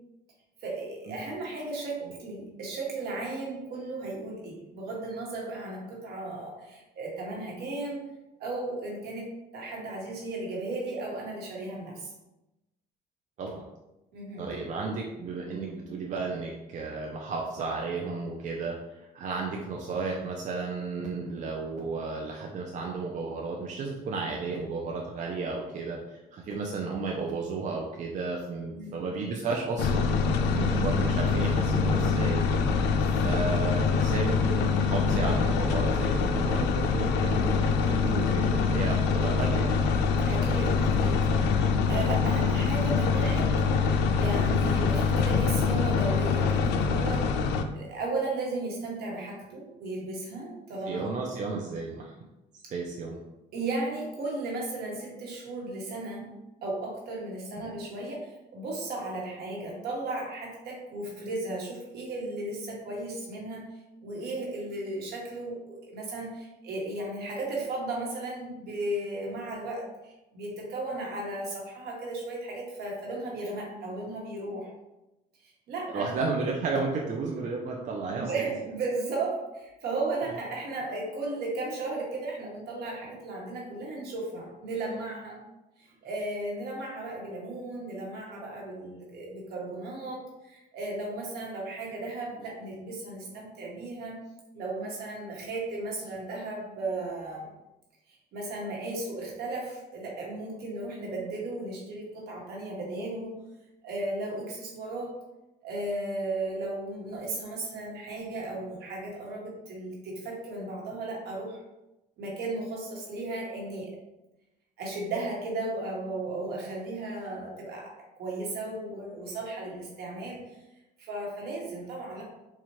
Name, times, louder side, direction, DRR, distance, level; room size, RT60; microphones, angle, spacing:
voice 1, 0.6-8.0 8.4-12.1 14.1-14.5 28.7-29.0 40.2-43.5 44.2-47.4 47.7-51.2 53.5-56.3 56.6-63.6 64.0-74.7 75.4-76.1 78.0-85.4 85.8-94.2 94.5-97.5 98.3-103.4 103.8-105.2 105.6-111.6 112.2-113.9 114.8-120.4 121.0-122.2, right 2 dB, 70° right, -2 dB, 1.3 m, -35 dB
voice 2, 14.4-30.1 30.5-32.4 33.0-37.6 37.9-39.8 50.9-52.1 52.7-53.2 75.9-78.3, right 4 dB, 45° right, -1 dB, 0.5 m, -33 dB
sound 1, 29.8-47.6, left 5 dB, 80° left, 0.4 m, -25 dB
4.2 x 2.4 x 3.0 m, 0.97 s
cardioid pair, 110°, 17 cm